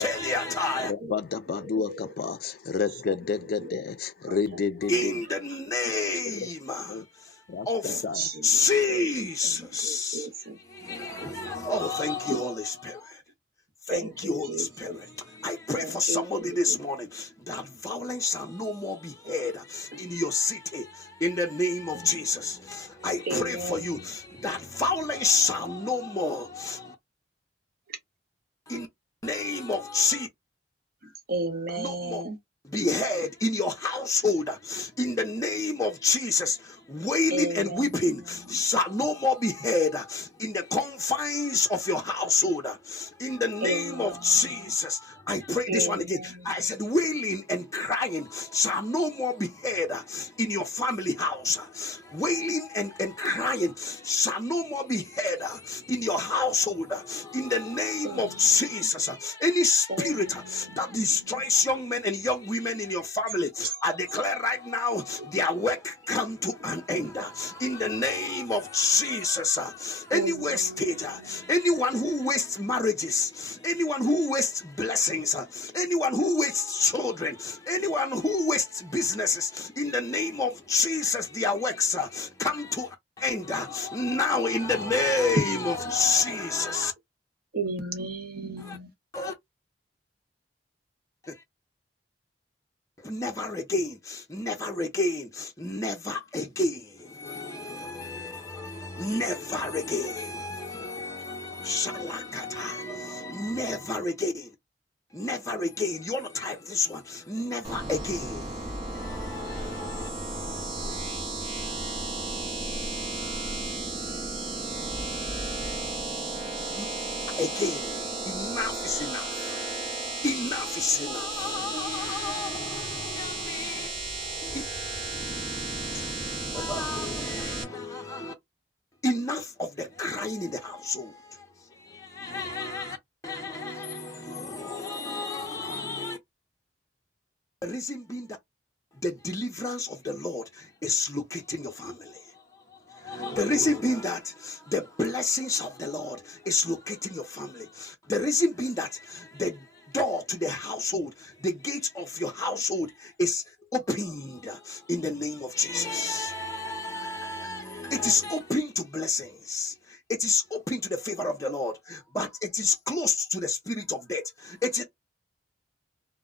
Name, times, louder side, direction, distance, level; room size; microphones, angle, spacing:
voice 1, 0.0-0.9 4.8-8.0 8.4-10.3 10.7-13.2 13.9-26.9 28.7-28.9 29.2-30.3 31.8-32.2 32.6-86.9 88.7-88.8 89.1-89.3 91.2-91.4 93.0-104.5 105.1-111.0 114.0-114.3 116.6-116.9 117.3-119.7 120.2-123.9 124.4-124.6 125.9-126.1 126.5-128.3 129.0-133.0 133.2-136.2 137.6-138.4 139.0-164.8, left 3 dB, 20° left, 0.6 m, -29 dB
voice 2, 0.8-5.1 6.3-6.5 6.9-7.0 7.5-8.3, left 5 dB, 55° left, 0.4 m, -30 dB
voice 3, 1.5-2.1 3.0-3.2 3.6-3.8 4.3-4.6 5.9-6.0 7.9-8.6 8.9-9.1 9.4-10.6 11.2-11.3 12.3-12.4 13.9-15.0 15.7-16.8 19.2-19.3 21.9-22.2 23.2-24.0 27.9-28.0 31.0-32.4 37.3-38.6 43.6-44.7 45.7-46.5 58.0-58.9 59.9-61.4 63.6-63.7 70.1-71.4 85.4-85.5 87.5-88.9, right 2 dB, 55° right, 0.9 m, -34 dB
sound 1, 107.6-127.6, right 2 dB, 30° right, 0.8 m, -34 dB
2.2 x 2.1 x 3.7 m
head